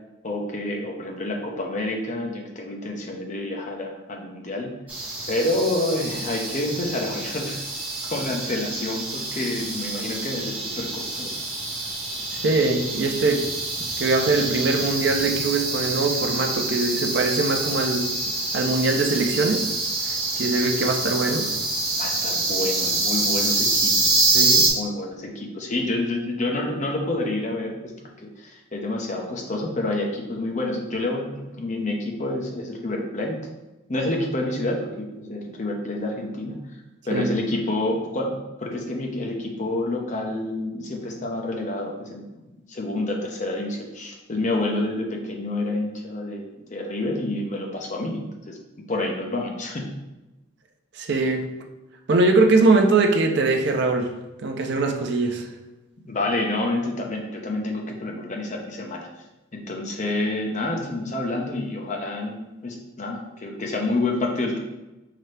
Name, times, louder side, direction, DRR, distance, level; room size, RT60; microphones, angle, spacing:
voice 1, 0.2-4.7 5.3-7.6 8.1-11.4 22.0-24.1 24.7-27.8 28.2-33.4 33.9-36.6 37.1-42.3 42.7-49.9 56.0-59.1 59.5-64.6, left 2 dB, 35° left, 1 dB, 0.7 m, -28 dB
sound 1, 4.9-24.7, right 2 dB, 10° right, 1.1 m, -26 dB
voice 2, 12.3-13.4 13.8-18.1 18.5-19.7 20.1-21.5 24.3-24.7 37.1-37.3 51.0-51.4 52.1-54.1 54.4-55.5, right 3 dB, 55° right, 3 dB, 0.5 m, -22 dB
5.8 x 2.8 x 3.2 m, 1.0 s
head